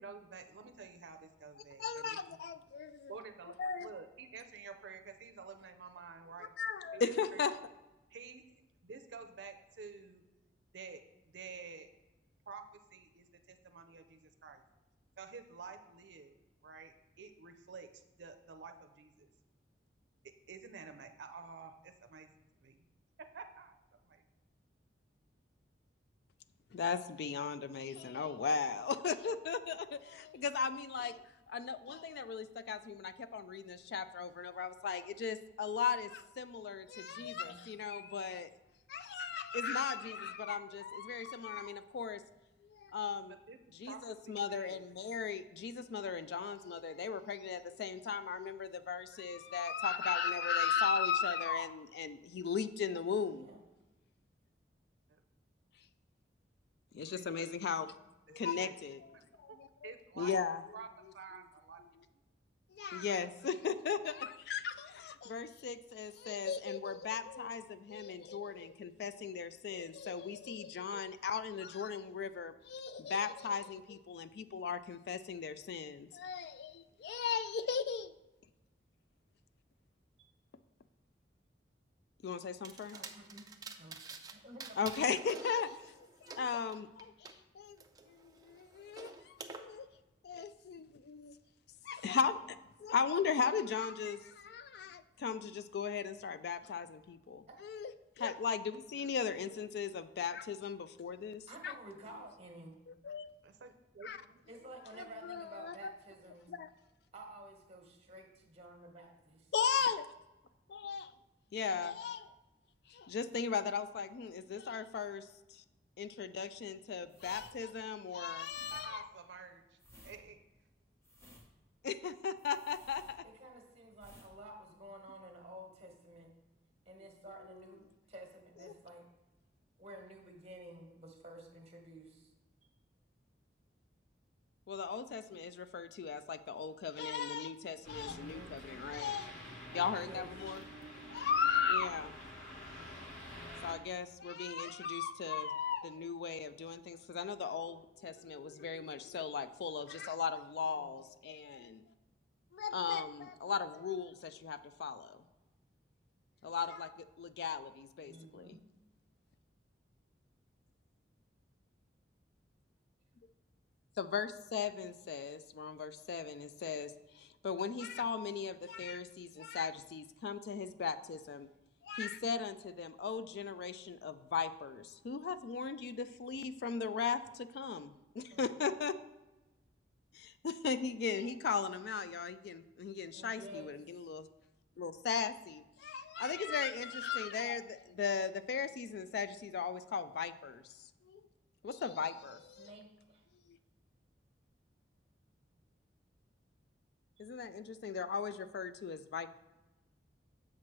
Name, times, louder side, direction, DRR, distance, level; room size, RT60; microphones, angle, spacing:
voice 1, 0.0-2.2 3.1-6.5 6.9-7.0 7.3-7.4 8.1-8.4 8.8-10.2 10.7-11.9 12.5-12.6 12.9-14.6 15.2-16.3 16.6-19.3 20.5-22.3 22.6-22.8 23.2-23.8 24.0-24.2 43.5-43.6 43.9-44.8 55.1-55.2 57.0-57.4 58.3-58.7 59.5-59.6 59.8-60.3 60.7-60.9 61.1-61.8 103.4-104.4 118.7-119.8 120.0-120.4, right 5 dB, 80° right, 7 dB, 0.5 m, -50 dB
voice 2, 1.8-3.1 3.6-3.9 6.6-7.5 26.7-38.5 38.9-42.2 42.6-43.4 43.8-53.5 56.9-57.9 58.3-59.9 60.2-60.6 62.7-78.1 82.2-83.0 84.8-87.8 88.1-89.9 90.2-91.3 91.8-101.8 102.9-103.3 104.0-104.2 105.2-105.7 106.5-106.7 109.5-110.1 110.7-111.1 111.5-112.3 112.9-115.6 116.0-119.1 121.8-123.2 127.5-127.7 134.7-139.3 139.7-140.6 141.1-142.1 142.6-142.9 143.4-151.8 152.5-155.2 156.4-158.5 164.0-171.5 171.8-179.0 180.1-184.3 184.8-190.6 191.1-191.2 191.6-192.7 193.5-193.6 197.2-199.3, left 6 dB, 65° left, 13 dB, 0.3 m, -37 dB
voice 3, 37.0-37.6 53.3-53.6 80.2-80.3 82.9-83.5 83.8-84.0 84.3-85.0 97.5-97.6 101.5-102.8 104.5-106.5 107.1-109.5 123.2-126.3 126.8-129.0 129.8-132.3 138.0-138.6 139.9-140.3 150.6-150.9 158.1-158.6 178.3-178.4 183.1-183.8 192.3-193.2, right 1 dB, 35° right, 3 dB, 1.2 m, -52 dB
sound 1, 82.6-84.3 84.6-87.3 87.8-89.6, right 4 dB, 20° right, 0.5 m, -49 dB
sound 2, 117.1-123.6 123.9-124.3 124.6-124.8, equal, 15° left, 1.0 m, -60 dB
sound 3, 137.8-143.7, equal, 50° left, 1.2 m, -49 dB
7.4 x 5.9 x 3.1 m, 1.0 s
head